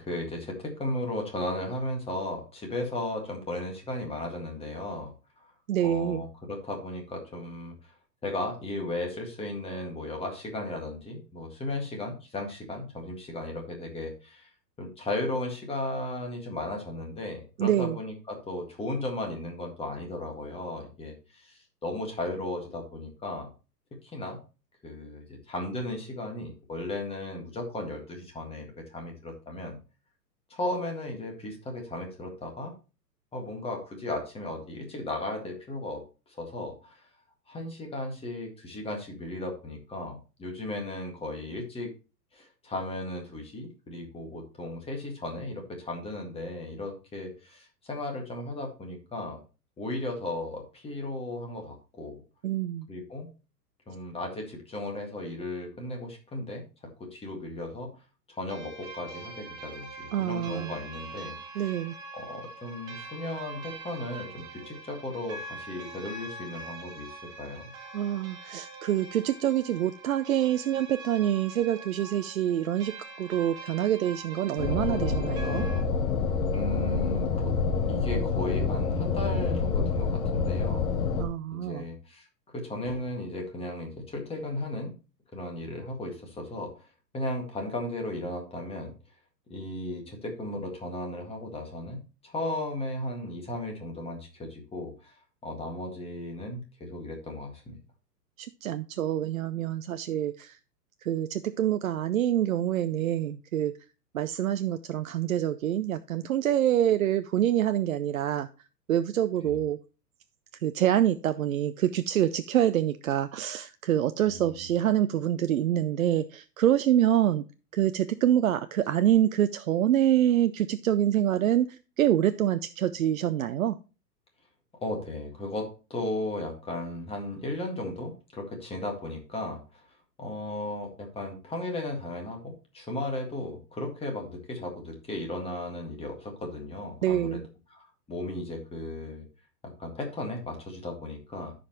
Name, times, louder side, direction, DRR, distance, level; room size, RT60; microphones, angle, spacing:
voice 1, 0.0-5.5 5.8-7.7 8.2-14.5 14.8-23.5 24.0-24.4 24.8-29.8 30.5-32.7 33.3-36.0 36.4-37.0 37.5-41.9 42.3-49.4 49.8-52.2 52.9-53.3 53.9-56.6 57.0-58.0 58.3-61.7 62.1-67.7 76.5-77.5 77.9-80.9 81.5-85.0 85.3-86.9 87.1-88.9 89.5-92.0 92.2-95.2 95.4-97.7 109.4-109.6 114.3-114.7 124.8-129.9 130.2-137.4 137.7-139.2 139.8-141.5, left 1 dB, 10° left, 2 dB, 1.8 m, -35 dB
voice 2, 5.7-6.2 17.6-18.0 52.4-52.9 60.1-60.7 61.6-61.9 67.9-75.7 81.2-81.9 98.4-100.6 101.0-103.7 104.1-108.5 108.9-109.8 110.6-117.4 117.7-123.8 137.0-137.4, right 11 dB, 55° right, 11 dB, 0.5 m, -26 dB
sound 1, 58.5-75.8, right 3 dB, 10° right, 0.5 m, -44 dB
sound 2, 74.6-81.3, left 4 dB, 55° left, 1.4 m, -27 dB
13.5 x 5.1 x 3.0 m, 0.32 s
figure-of-eight pair, 110°, 49 cm